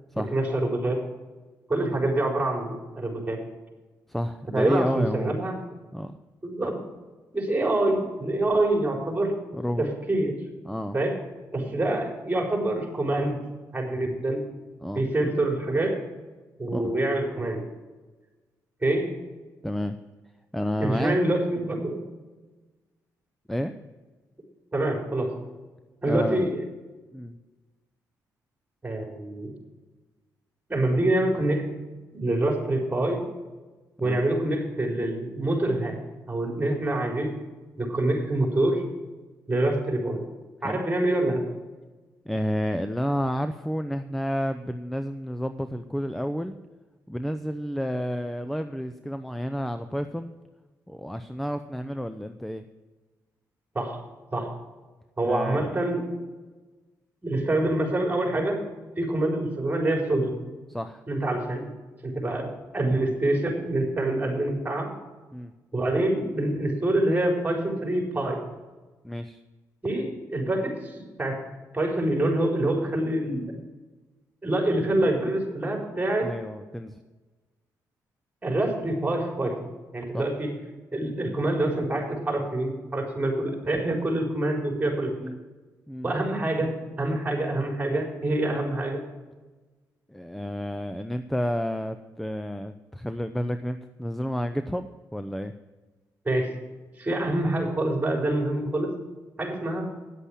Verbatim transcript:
صح اتمشى روبوتات، كل الحاجات دي عباره عن روبوتات. صح ده ايه فتقريبا عشان اه يا نشغلها اه بالظبط مش اي اي، الاي اي يعتبر روبوت تفكير، اه فاهم؟ بس ده يعتبر كوماند عادي جدا، اه بيسنسور الحاجات اه وبيعمل كوماند. اوكي، تمام انا انت فاهم معاك. دلوقتي؟ ايه تمام خلاص. انا آه. دلوقتي مم. آم، لما بنيجي نعمل كونكت للراسبري باي اه ونعمله كونكت للموتور هاد، او ان احنا عايزين نكونكت موتور للراسبري باي، عارف حلو. بنعمل ايه ولا لا؟ آه اللي انا عارفه ان احنا بن- لازم نظبط الكود الاول، وبننزل آه libraries كده معينة على بايثون وعشان نعرف نعمله، ولا انت ايه؟ صح صح. هو آه عامة بنستخدم مثلا أول حاجة في كوماند بنستخدمها اللي هي سودو، صح. إن أنت علشان عشان تبقى ادمنستريشن، إن أنت تعمل الادمن بتاعها. مم. وبعدين بنستور اللي هي بايثون ثري باي، ماشي. دي الباكج بتاعت بايثون ينون، هو اللي هو بيخلي ال- اللي فيها اللايبريز كلها بتاعت ايوه تنزل. الراسبري باي في بايثون. يعني انت صح. دلوقتي ال- الكوماند مثلا انت عايز تتحرك يمين تتحرك شمال، كل هي فيها كل الكوماند وفيها كل الفكره. مم. مم. واهم حاجه اهم حاجه اهم حاجه ايه هي اهم حاجه؟ آه ان انت ت- تخلي بالك ان انت تنزله مع جيت هاب ولا ايه؟ ماشي، في اهم حاجه خالص بقى، ده المهم خالص، حاجه اسمها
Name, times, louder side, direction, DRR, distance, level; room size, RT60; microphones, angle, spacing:
voice 1, 0.1-1.0 1.7-3.4 4.5-5.6 6.4-6.8 7.3-9.3 9.8-10.4 10.9-11.2 11.5-13.4 13.7-14.4 14.9-16.0 16.6-17.6 18.8-19.1 20.8-22.0 24.7-25.3 26.0-26.6 28.8-29.5 30.7-31.7 32.1-33.2 34.0-36.0 36.3-37.4 37.8-38.8 39.5-40.2 40.6-41.4 53.7-54.0 54.3-54.5 55.2-56.0 57.2-58.6 59.0-60.4 61.1-61.7 62.0-64.9 65.7-68.4 69.8-71.4 71.7-73.4 74.4-76.3 78.4-80.5 80.9-85.1 86.0-89.1 96.2-96.5 97.0-98.9 99.4-99.9, right 1 dB, 20° right, 0 dB, 4.3 m, -26 dB
voice 2, 4.1-5.3 5.9-6.2 9.5-9.9 10.6-11.0 14.8-15.1 16.7-16.9 19.6-19.9 20.5-21.2 23.5-23.7 26.1-26.5 27.1-27.4 34.0-34.2 40.6-40.8 42.2-46.5 47.1-50.3 50.9-52.6 55.2-55.7 60.7-61.0 65.3-65.5 69.0-69.4 76.2-77.0 80.1-80.3 85.2-85.4 85.9-86.1 90.1-95.5, equal, 5° left, 9 dB, 0.6 m, -30 dB
10.0 x 8.0 x 7.1 m, 1.2 s
cardioid pair, 70°, 7 cm